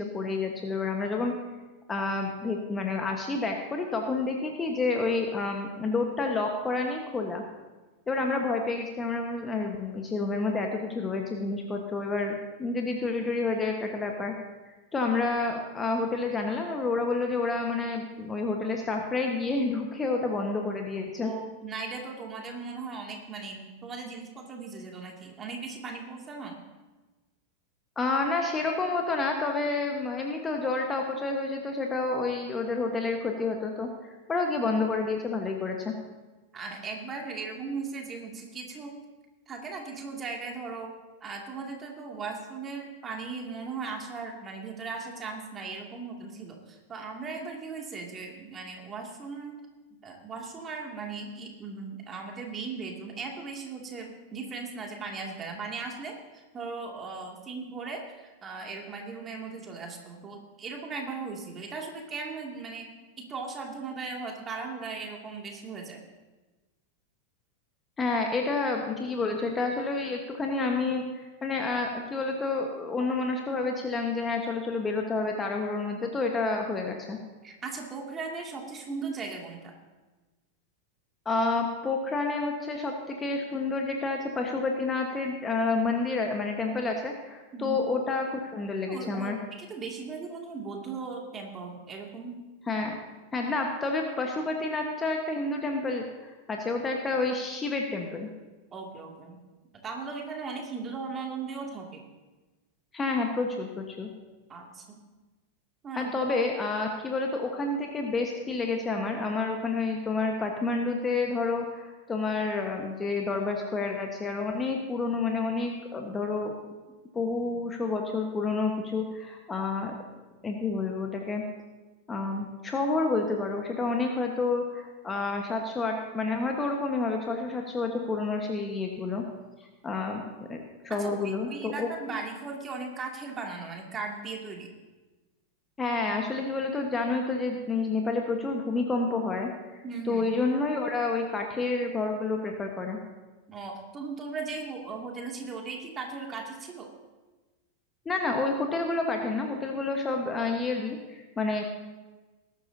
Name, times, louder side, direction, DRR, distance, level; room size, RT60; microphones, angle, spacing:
voice 1, 0.0-1.3 1.9-7.4 8.1-14.3 14.7-21.3 28.0-33.9 34.3-35.9 68.0-77.2 81.2-89.4 92.7-93.0 93.3-98.3 102.9-104.1 105.9-116.5 117.1-119.9 120.4-121.4 122.1-129.2 129.8-130.2 130.5-131.9 135.8-143.0 148.0-151.6, left 3 dB, 15° left, 2 dB, 1.4 m, -29 dB
voice 2, 21.2-26.6 36.5-38.9 39.5-40.9 41.2-49.5 50.0-62.9 63.2-66.0 77.4-79.7 87.5-87.8 88.9-92.4 98.7-99.4 99.8-102.1 104.5-105.0 105.8-106.1 130.9-134.7 139.8-140.3 143.5-146.9, right 4 dB, 25° right, 1 dB, 2.5 m, -38 dB
20.0 x 11.5 x 2.8 m, 1.2 s
figure-of-eight pair, 90°, 0 cm